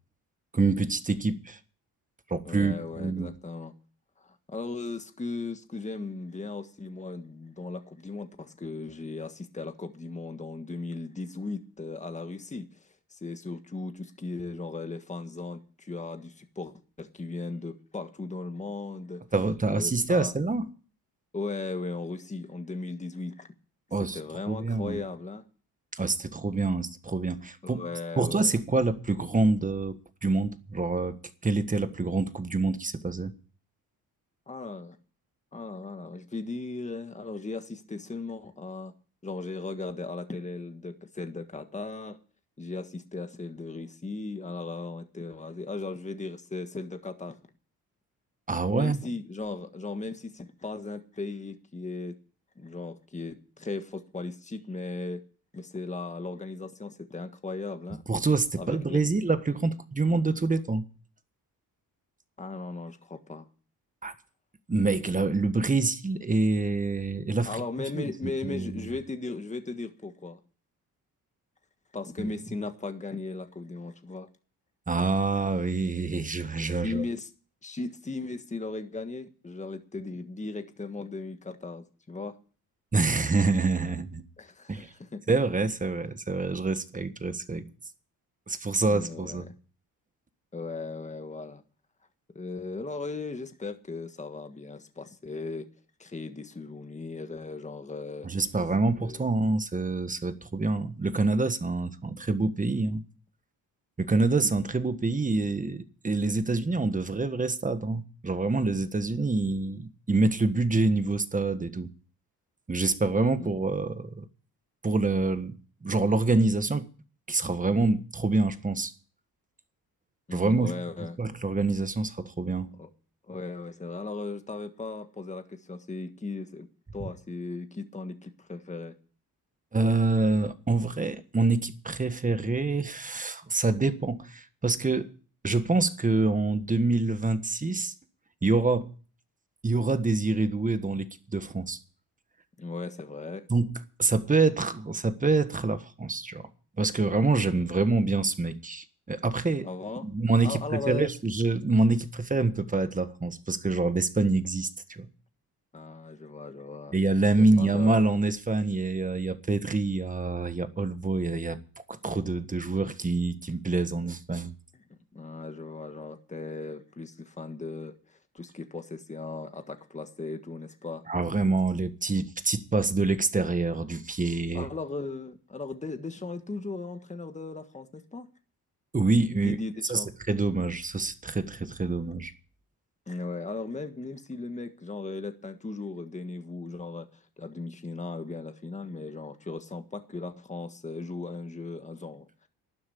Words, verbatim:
comme une petite équipe, genre plus. Ouais, ouais, exactement. Alors, euh, ce que, ce que j'aime bien aussi, moi, dans la Coupe du Monde, parce que j'ai assisté à la Coupe du Monde en deux mille dix-huit euh, à la Russie, c'est surtout tout ce qui est genre euh, les fanzones. Tu as des supporters qui viennent de partout dans le monde. T'as, t'as Euh, assisté à t'as- celle-là? Ouais, ouais, en Russie, en deux mille dix-huit. Oh, C'était c'est trop vraiment bien. incroyable, hein? Ah, c'était trop bien, c'était trop bien. Pour, Ouais, pour toi, ouais. c'est quoi la plus grande euh, Coupe du Monde? Genre, euh, que- quelle était la plus grande Coupe du Monde qui s'est passée? Alors, alors, alors, je vais dire, euh, alors j'ai assisté seulement à, genre j'ai regardé à la télé de, celle de Qatar, j'ai assisté à celle de Russie, alors euh, on était rasés. Ah, genre je vais dire c'est celle de Qatar. Ah ouais? Même si, genre, genre même si c'est pas un pays qui est, genre, qui est très footballistique, mais, mais c'est la, l'organisation, c'était incroyable, hein. Pour toi, c'était pas le Avec les, Brésil, la plus grande Coupe du Monde de tous les temps? ah non, non, je crois pas. Mec, la- le Brésil et, et l'Afrique Alors, du mais, Sud, mais, mais, mais je, c'était. je vais te dire, je vais te dire pourquoi. Parce que Messi n'a pas gagné la Coupe du Monde, tu vois. Ah oui, je vois, je vois, je Si vois. Messi, si, si Messi l'aurait gagné, j'allais te dire directement deux mille quatorze, tu vois. C'est vrai, c'est vrai, c'est vrai, je respecte, je respecte. C'est pour ça, c'est pour ça. Ouais, ouais, ouais, voilà. Euh, alors, euh, j'espère que ça va bien se passer, créer des souvenirs, euh, genre... euh, J'espère vraiment pour toi, hein, c'est- ça va être trop bien. Le Canada, c'est un, c'est un très beau pays, hein. Le Canada, c'est un très beau pays et, et les États-Unis ont de vrais, vrais stades, hein. Genre vraiment, les États-Unis, ils, ils mettent le budget niveau stade et tout. Donc, j'espère vraiment pour, euh, pour le, genre l'organisation qui sera vraiment trop bien, je pense. Vraiment, je- ouais, ouais. j'espère que l'organisation sera trop bien. Oh, ouais, ouais, c'est vrai. Alors, euh, je t'avais pas posé la question, c'est qui, c'est toi, c'est qui ton équipe préférée? Euh, en vrai, mon équipe préférée, ça dépend. Parce que je pense qu'en deux mille vingt-six, il y aura, il y aura Désiré Doué dans l'équipe de France. Ouais, c'est vrai. Donc, ça peut être, ça peut être la France, tu vois. Parce que vraiment, j'aime vraiment bien ce mec. Et après, Avant? mon équipe Alors, alors, préférée, euh, je- mon équipe préférée ne peut pas être la France. Parce que, genre, l'Espagne existe, tu vois. ah, je vois, je Et il vois. y a T'es Lamine fan de... Yamal en Espagne, et il y a, il y a Pedri, il y a, il y a Olmo, il y a, il y a beaucoup trop de, de joueurs qui, qui me plaisent en Espagne. Ah, je vois, genre, t'es plus fan de tout ce qui est possession, attaque placée et tout, n'est-ce pas? Ah, vraiment, les petits, petites passes de l'extérieur, du pied. Alors, euh, alors Des- Deschamps est toujours entraîneur de la France, n'est-ce pas? Oui, oui, oui. Didier Et ça, c'est Deschamps. très dommage. Ça, c'est très, très, très dommage. Ouais, alors même, même si le mec, genre, il atteint toujours des niveaux, genre la demi-finale ou bien la finale, mais genre, tu ressens pas que la France joue un jeu, un genre.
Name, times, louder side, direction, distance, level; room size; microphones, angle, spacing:
voice 1, 0.5-1.6 2.3-3.3 19.3-20.7 23.9-24.2 24.5-25.0 25.9-27.8 28.2-31.2 31.4-33.3 48.5-49.0 58.1-60.8 64.0-64.1 64.7-67.6 67.9-68.9 72.2-72.3 74.9-77.0 82.9-84.2 84.7-84.9 85.3-87.6 88.5-89.5 98.2-103.0 104.0-111.9 112.7-114.2 114.8-115.5 115.8-116.9 117.3-118.9 120.3-120.7 121.2-122.7 129.7-135.1 135.4-137.9 138.4-138.9 139.6-141.8 143.5-143.7 144.0-146.4 146.8-149.7 150.0-155.1 156.9-161.6 161.9-164.5 171.1-174.7 178.9-179.5 179.8-182.3, right 3 dB, 20° right, 1.4 m, -26 dB
voice 2, 2.4-3.7 4.2-19.2 19.7-20.3 21.3-23.5 24.0-25.4 27.6-28.5 34.5-35.0 35.5-38.9 39.2-42.2 42.6-47.4 48.7-52.2 52.5-55.2 55.5-58.0 58.6-59.0 62.4-63.4 67.4-70.4 71.9-74.3 76.8-77.3 77.6-82.4 84.4-85.2 88.8-89.5 90.5-91.6 92.3-95.7 96.0-98.3 99.0-99.2 113.4-113.5 120.3-121.2 122.8-122.9 123.3-126.7 126.9-128.9 142.6-143.4 147.4-147.5 149.6-150.1 150.4-151.1 155.7-157.0 157.6-158.0 165.1-171.1 174.5-178.3 179.4-180.1 183.1-192.2, left 3 dB, 20° left, 1.5 m, -37 dB
12.0 x 9.7 x 8.5 m
cardioid pair, 90°, 38 cm